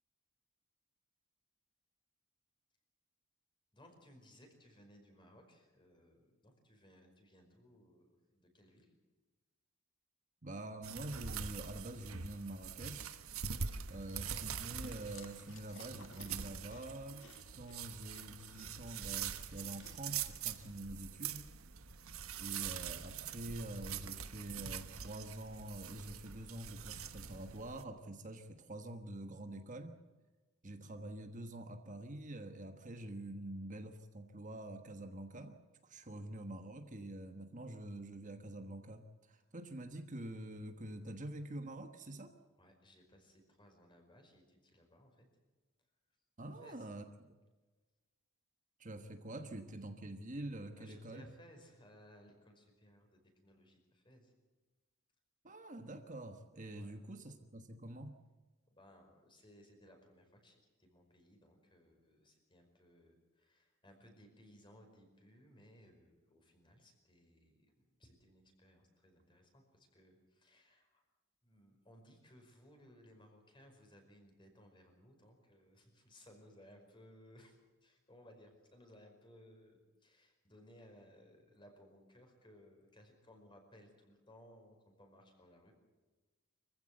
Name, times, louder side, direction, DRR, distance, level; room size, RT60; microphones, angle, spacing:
voice 1, 3.7-8.9 13.6-14.0 22.2-22.3 36.1-36.2 42.4-45.3 46.6-46.9 50.8-53.1 53.4-54.3 56.7-56.9 58.7-71.0 71.4-85.7, equal, 25° left, 4 dB, 5.1 m, -62 dB
voice 2, 10.4-13.2 13.9-21.4 22.4-30.0 30.6-35.5 35.8-42.3 46.4-47.3 48.8-51.3 55.4-58.1, right 1 dB, 40° right, 6 dB, 1.3 m, -46 dB
sound 1, 10.8-27.8, right 7 dB, 85° right, 1.3 m, -44 dB
Chewing mastication, 14.1-20.0, left 5 dB, 65° left, 1.7 m, -60 dB
25.0 x 15.5 x 7.9 m, 1.3 s
head